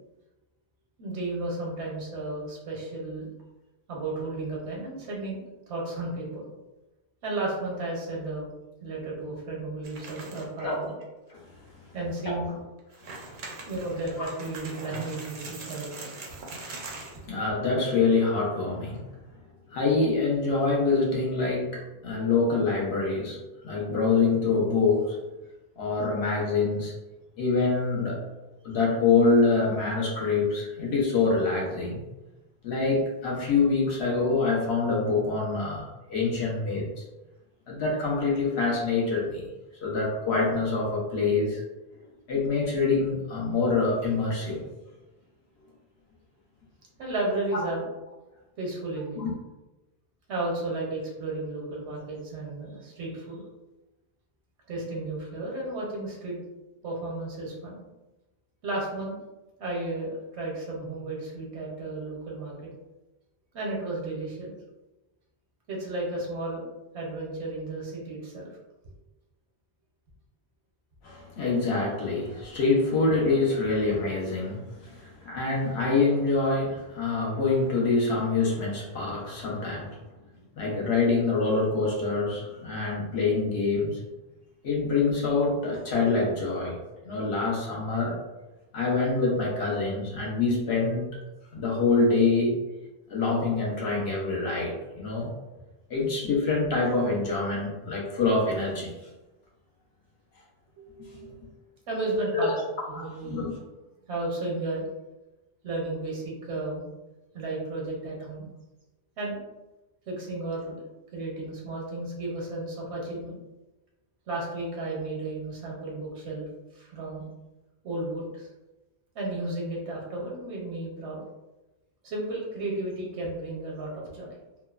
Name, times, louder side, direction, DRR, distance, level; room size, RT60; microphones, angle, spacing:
voice 1, 1.0-3.3 3.9-5.4 5.7-6.4 7.2-8.5 8.8-10.9 11.9-12.6 13.6-16.1 17.2-17.3 47.0-47.8 48.6-49.2 50.3-53.4 54.7-56.4 56.8-57.8 58.6-59.2 59.6-62.7 63.5-64.5 65.7-66.7 66.9-68.5 100.8-101.0 101.9-102.5 102.9-103.4 104.1-104.9 105.6-106.9 107.3-108.5 109.2-109.4 110.1-110.8 111.1-113.4 114.3-116.5 116.7-117.2 117.8-118.5 119.1-121.2 122.0-124.3, right 2 dB, 90° right, -3 dB, 1.1 m, -33 dB
sound 1, 9.8-10.6 11.0-11.1 11.7-11.8 12.8-17.3, right 3 dB, 60° right, 0.6 m, -42 dB
voice 2, 17.0-19.1 19.7-23.4 23.6-25.2 25.8-26.9 27.4-28.2 28.6-32.0 32.6-37.0 37.7-39.4 39.8-41.6 42.3-44.6 49.2-49.3 71.0-80.0 80.6-84.0 84.6-86.8 87.0-88.2 88.7-91.1 91.5-92.6 93.1-95.3 95.9-98.9 101.1-101.4 102.3-102.5 102.9-103.5, left 4 dB, 75° left, -2 dB, 1.0 m, -25 dB
3.0 x 2.0 x 2.3 m, 1.1 s
omnidirectional pair, 1.1 m